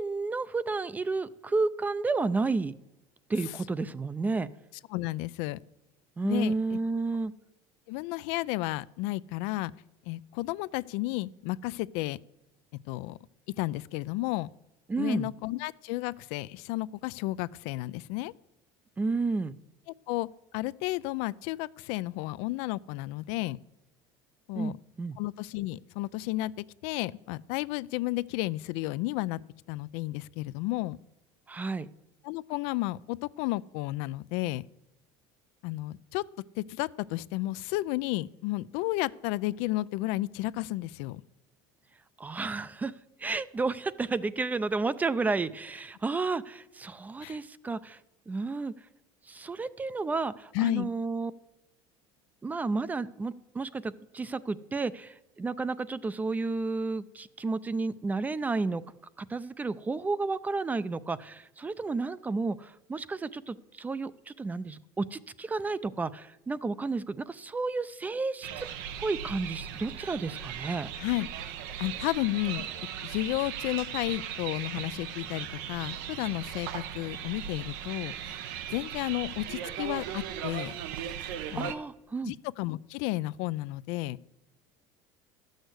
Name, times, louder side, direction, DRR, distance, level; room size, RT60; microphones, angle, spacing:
voice 1, 0.0-2.7 3.3-4.5 6.2-7.3 14.9-15.3 19.0-19.5 24.6-25.2 31.5-31.9 42.2-42.9 43.2-48.0 48.3-48.7 49.3-51.3 52.4-58.8 59.2-68.7 69.0-70.9 81.6-82.3, right 3 dB, 15° right, 16 dB, 0.4 m, -31 dB
voice 2, 4.9-5.6 6.2-6.5 7.9-9.7 10.1-12.2 12.9-13.2 13.6-14.5 15.0-18.3 20.1-20.3 20.5-23.6 24.5-24.7 25.2-29.4 29.7-31.0 32.2-34.6 35.6-36.2 36.6-41.2 47.2-47.4 50.5-50.9 71.0-71.3 71.8-72.6 73.0-78.4 78.7-80.7 81.5-81.7 82.2-84.2, left 18 dB, 75° left, 18 dB, 0.4 m, -32 dB
sound 1, 68.4-81.7, right 9 dB, 85° right, 0.9 m, -38 dB
12.0 x 6.4 x 7.9 m, 0.92 s
cardioid pair, 125°, 11 cm